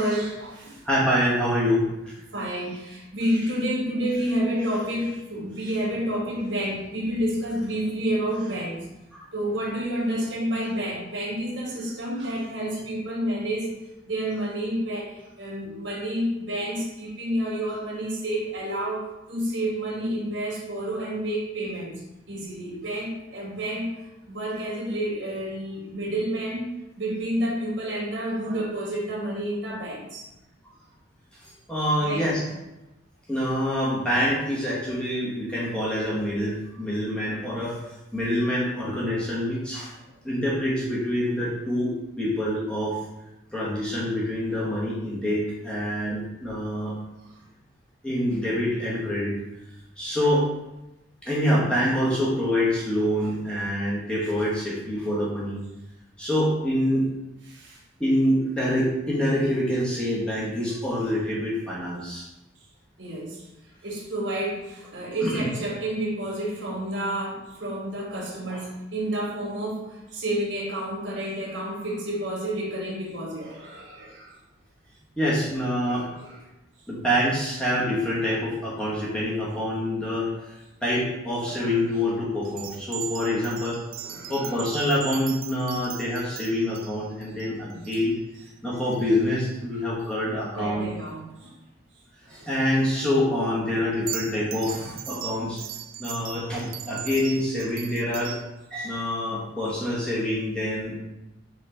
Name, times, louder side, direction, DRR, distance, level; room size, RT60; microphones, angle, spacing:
voice 1, 0.0-0.8 2.3-8.9 9.3-13.8 14.1-22.0 22.3-24.0 24.3-30.3 32.0-32.4 57.5-57.8 63.0-63.5 63.8-74.3 75.8-76.4 81.4-82.1 84.0-84.6 87.6-87.8 90.5-91.5 92.3-92.5 94.7-94.9, right 1 dB, 75° right, -3 dB, 1.2 m, -30 dB
voice 2, 0.8-1.9 9.1-9.2 31.7-32.4 33.3-37.8 38.1-39.9 40.2-43.0 43.5-46.9 48.0-49.3 50.0-50.5 51.2-55.6 56.2-57.1 58.0-62.2 65.2-65.5 68.5-68.6 75.2-76.1 76.9-80.3 80.8-83.8 84.3-88.1 88.6-90.9 92.3-95.6 96.0-98.4 98.7-101.0, left 1 dB, 5° left, -7 dB, 1.1 m, -26 dB
sound 1, 82.4-88.4 88.9-89.1 89.4-89.5 93.9-98.5, right 12 dB, 90° right, 0.4 m, -39 dB
4.1 x 3.8 x 3.3 m, 0.95 s
head